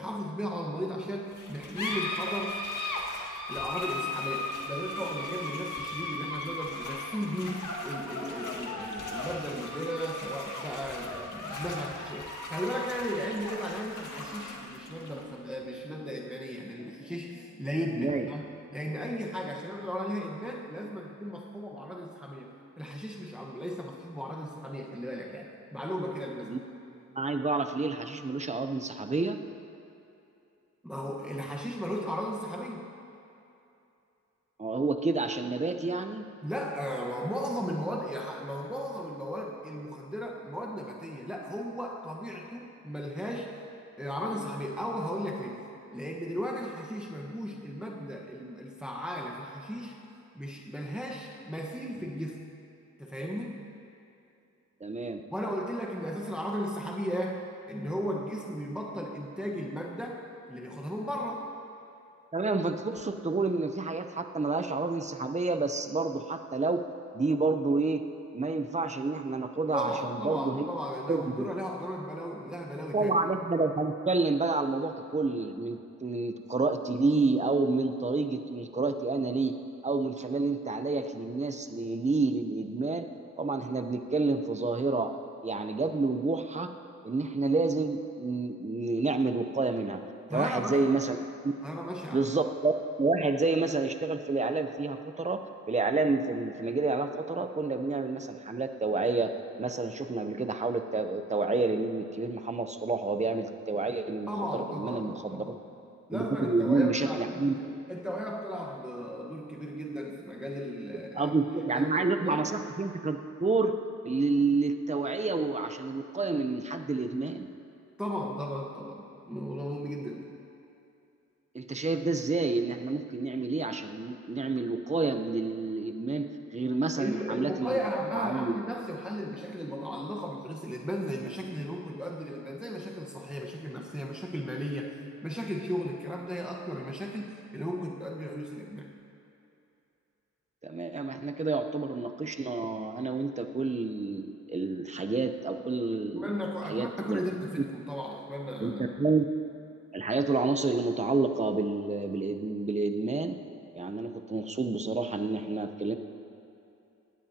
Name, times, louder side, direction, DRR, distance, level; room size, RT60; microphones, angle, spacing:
voice 1, 0.0-2.6 3.5-18.5 18.7-26.6 30.8-32.9 36.4-43.5 44.0-45.6 45.9-50.0 50.3-52.4 53.0-53.6 55.3-60.2 60.5-61.4 69.7-73.1 90.3-90.9 91.6-92.2 104.3-105.6 106.1-111.3 111.7-112.5 118.0-120.3 127.0-138.9 146.2-148.9, equal, 5° right, -1 dB, 1.3 m, -36 dB
sound 1, 1.3-18.3, left 2 dB, 80° left, 1.9 m, -37 dB
voice 2, 27.1-29.4 34.6-36.2 54.8-55.2 62.3-66.8 67.1-68.0 68.3-70.7 71.1-71.5 72.9-79.5 79.8-83.1 83.4-86.7 87.0-90.0 90.3-91.2 91.4-91.5 92.1-92.7 93.0-95.4 95.7-99.3 99.6-105.5 106.1-107.5 111.1-113.7 114.0-117.5 121.5-127.8 128.1-128.6 140.6-146.3 146.7-147.2 148.6-148.7 149.0-149.2 149.9-153.3 153.7-155.9, right 3 dB, 25° right, 7 dB, 0.7 m, -29 dB
19.0 x 16.5 x 2.9 m, 2.7 s
wide cardioid pair, 120°, 30 cm